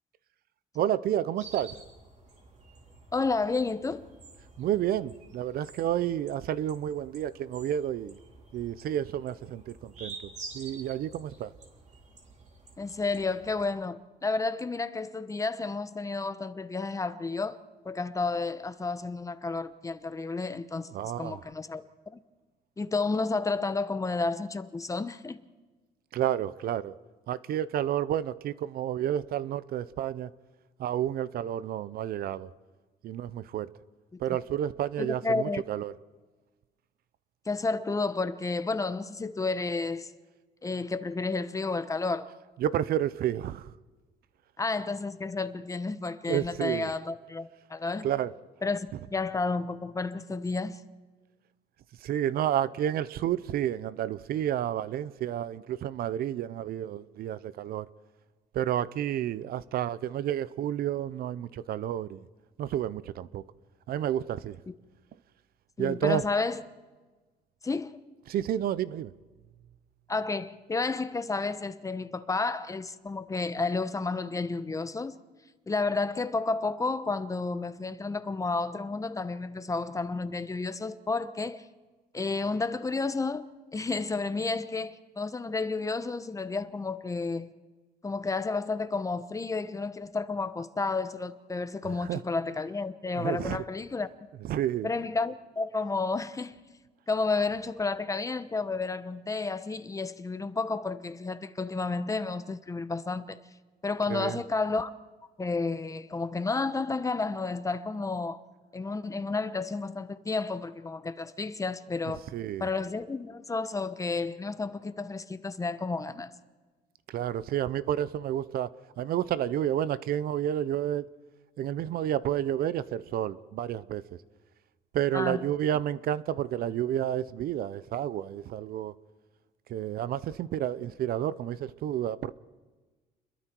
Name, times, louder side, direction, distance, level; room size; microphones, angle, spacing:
voice 1, 0.7-1.7 4.6-8.2 8.5-10.2 10.5-11.5 20.9-21.4 26.1-26.9 27.3-30.3 30.8-32.5 33.0-33.7 34.2-35.9 42.6-43.7 46.3-46.9 48.0-48.3 52.0-57.9 58.5-62.2 62.6-63.4 63.9-64.6 65.8-66.2 68.3-69.1 92.1-92.2 93.2-93.6 94.4-94.9 104.1-104.4 112.3-112.7 117.1-118.7 119.0-121.1 121.6-124.0 124.9-128.9 129.7-132.3, right 11 dB, 65° right, 0.7 m, -30 dB
sound 1, 1.4-13.6, right 4 dB, 45° right, 4.4 m, -49 dB
voice 2, 3.1-4.1 12.8-17.6 17.8-22.2 22.8-25.4 35.0-35.6 37.5-40.1 40.6-42.3 44.6-48.1 48.6-50.8 65.8-66.6 67.6-68.0 70.1-75.2 75.7-81.6 82.1-83.5 83.7-87.5 88.0-94.1 94.8-96.6 97.1-103.4 103.8-104.9 105.4-108.4 108.7-112.2 112.6-116.3 125.1-125.4, left 3 dB, 20° left, 1.1 m, -31 dB
30.0 x 22.5 x 4.6 m
cardioid pair, 110°, 17 cm